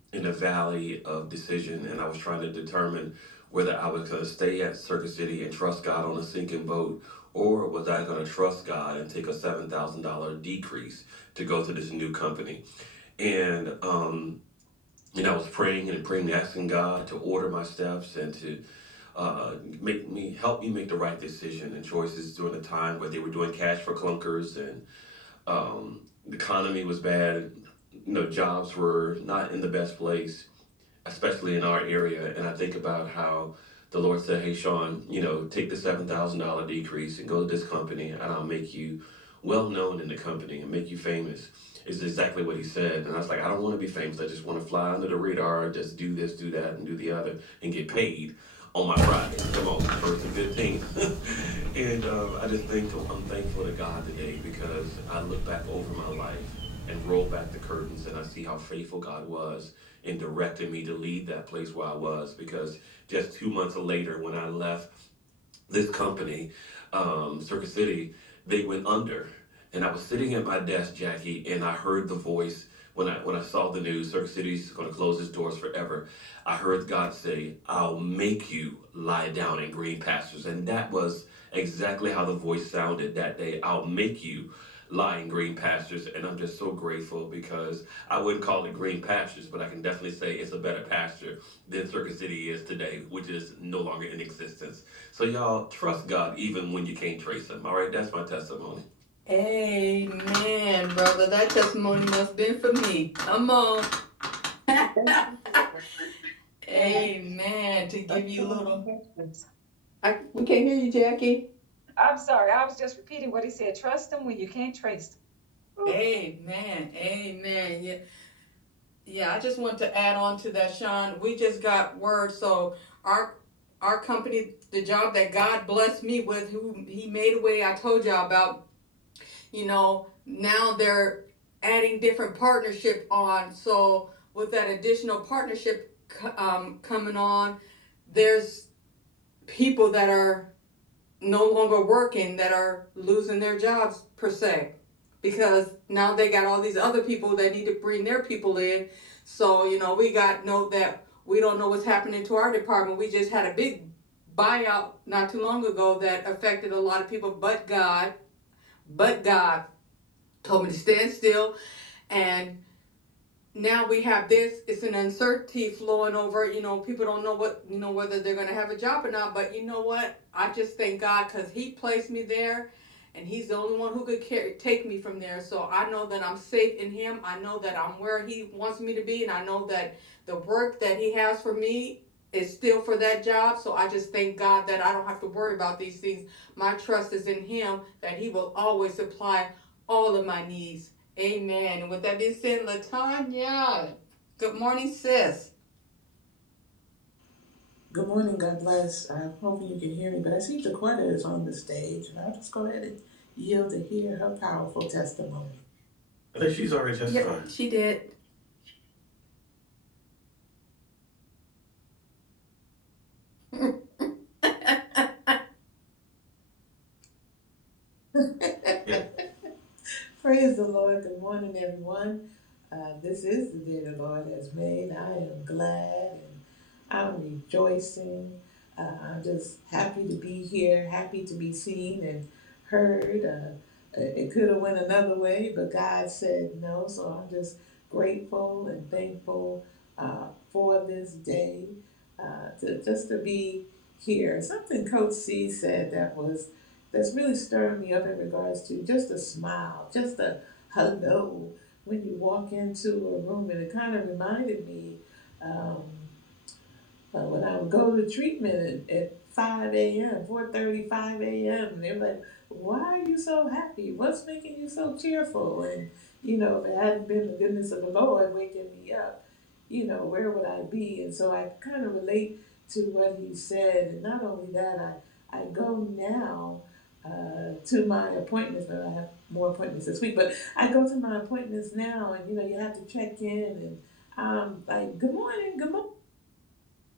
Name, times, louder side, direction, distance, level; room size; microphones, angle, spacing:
voice 1, 0.1-14.3 15.1-27.5 28.0-30.4 31.0-56.6 56.9-65.0 65.7-69.4 69.7-98.8 206.3-207.4 218.9-219.0, equal, 25° right, 1.9 m, -30 dB
sound 1, 48.9-58.8, right 1 dB, 45° right, 1.1 m, -33 dB
voice 2, 99.3-103.8 104.7-105.2 105.5-106.1 106.7-108.8 110.0-111.4 115.9-118.3 119.1-123.3 123.8-128.6 129.2-130.0 130.3-131.1 131.6-134.0 134.3-135.8 136.1-137.5 138.1-138.6 139.5-140.4 141.2-144.6 145.2-150.9 151.3-153.9 154.4-158.1 158.9-159.6 160.4-162.5 163.5-172.6 173.1-181.9 182.3-189.5 189.9-190.8 191.2-193.9 194.4-195.4 207.1-207.2 207.5-208.0 213.5-213.7 214.0-214.1 214.4-215.4, equal, 20° left, 1.0 m, -25 dB
sound 2, 100.1-100.5 100.8-101.1 101.4-101.7 102.0-102.2 102.6-103.4 103.7-104.5, equal, 5° left, 1.2 m, -30 dB
voice 3, 106.7-107.0 108.1-109.3 112.0-115.1 115.8-116.0, right 5 dB, 90° right, 0.4 m, -27 dB
voice 4, 197.9-202.9 203.4-205.6 218.1-219.5 219.8-222.2 222.7-226.4 226.9-228.4 228.8-232.2 232.7-233.5 233.9-237.5 237.9-239.6 240.0-241.8 242.2-243.6 244.0-246.4 246.9-251.5 251.9-255.0 255.4-256.1 257.1-259.1 259.4-265.9 266.2-269.1 269.7-272.3 272.7-275.0 275.3-276.6 277.0-283.8 284.2-285.8, left 2 dB, 80° left, 0.8 m, -28 dB
4.8 x 2.2 x 3.0 m
head